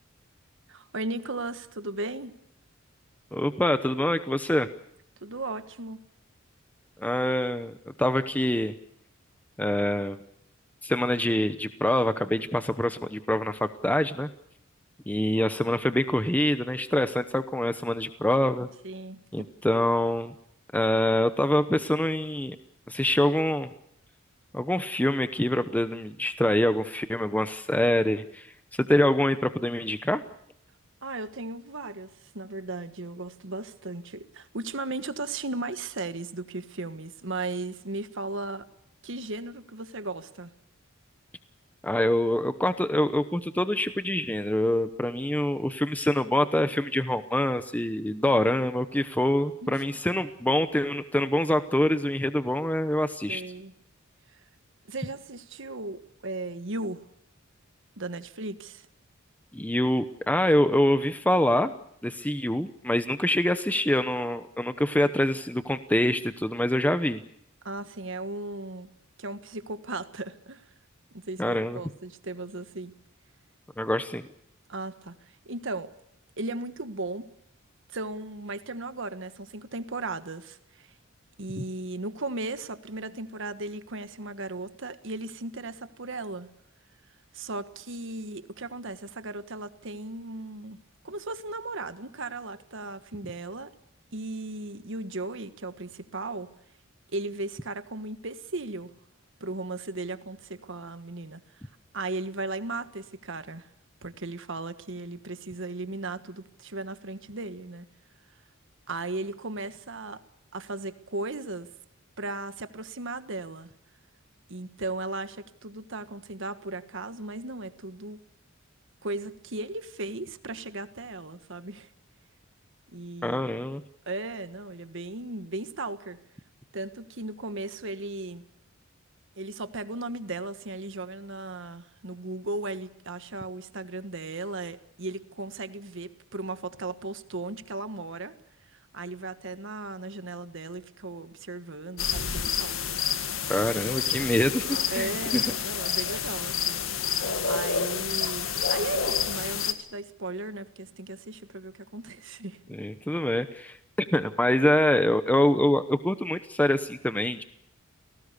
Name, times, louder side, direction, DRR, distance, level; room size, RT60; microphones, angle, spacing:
voice 1, 0.7-2.4 5.2-6.0 18.8-19.5 31.0-38.7 39.0-40.5 49.6-50.2 53.3-53.7 54.3-54.4 54.9-57.1 58.0-58.9 67.6-68.9 69.2-70.7 71.1-72.9 74.7-75.1 75.4-75.9 76.4-77.3 77.9-80.9 81.4-86.5 87.3-90.8 91.0-93.7 94.1-96.5 97.1-98.9 99.4-101.4 101.9-103.7 104.0-107.9 108.9-110.2 110.5-111.7 112.2-113.7 114.5-118.2 119.0-121.9 122.9-123.7 124.1-126.2 126.7-128.4 129.4-138.4 138.7-143.0 144.9-146.8 147.5-152.6, right 2 dB, 65° right, 11 dB, 1.5 m, -36 dB
voice 2, 3.3-4.7 7.0-8.7 9.6-10.2 10.8-14.3 15.1-18.7 19.3-20.3 20.7-22.6 22.9-23.7 24.5-28.5 28.7-30.2 41.8-53.4 59.5-61.7 62.0-67.2 71.4-71.8 73.8-74.2 123.2-123.8 143.5-145.4 152.8-157.4, left 1 dB, 10° left, 10 dB, 0.9 m, -25 dB
sound 1, 142.0-149.7, left 7 dB, 75° left, 2.0 m, -29 dB
29.0 x 18.5 x 6.7 m, 0.76 s
head